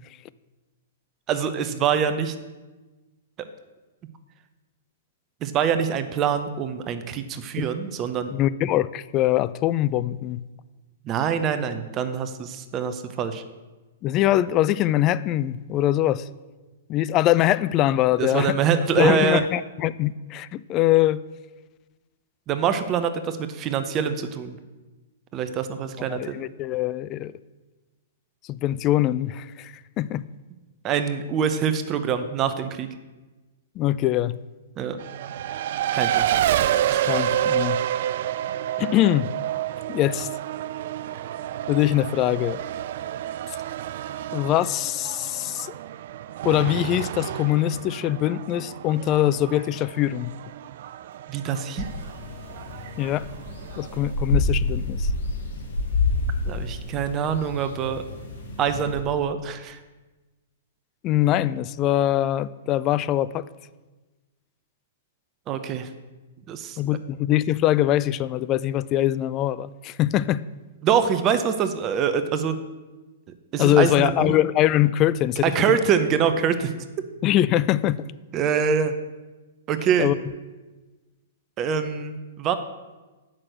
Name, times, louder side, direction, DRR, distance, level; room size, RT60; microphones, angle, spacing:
voice 1, 1.3-2.3 5.4-8.3 11.1-13.4 18.2-19.4 22.5-24.5 25.3-26.2 30.8-32.9 34.8-35.0 35.9-36.3 36.9-37.1 51.3-51.9 56.5-58.0 58.6-59.8 65.5-65.9 66.5-66.8 70.8-72.6 73.5-74.4 75.4-76.7 78.3-78.9 79.7-80.1 81.6-82.6, right 7 dB, 30° right, 9 dB, 0.7 m, -24 dB
voice 2, 8.3-10.4 14.0-16.3 16.9-18.6 19.0-21.2 26.1-27.3 28.5-30.2 33.8-34.4 37.0-37.8 38.8-39.3 39.9-40.3 41.7-42.6 44.3-45.8 46.4-50.3 53.0-53.3 53.8-55.1 61.0-63.4 66.8-70.4 73.6-75.8 77.2-78.0 80.0-80.2, left 13 dB, 35° left, 17 dB, 0.3 m, -23 dB
Race car auto racing, 35.0-54.1, right 11 dB, 55° right, 0.3 m, -29 dB
sound 1, 51.8-59.0, left 2 dB, 65° left, 2.2 m, -28 dB
7.7 x 6.0 x 7.7 m, 1.2 s
hypercardioid pair, 120°, 0 cm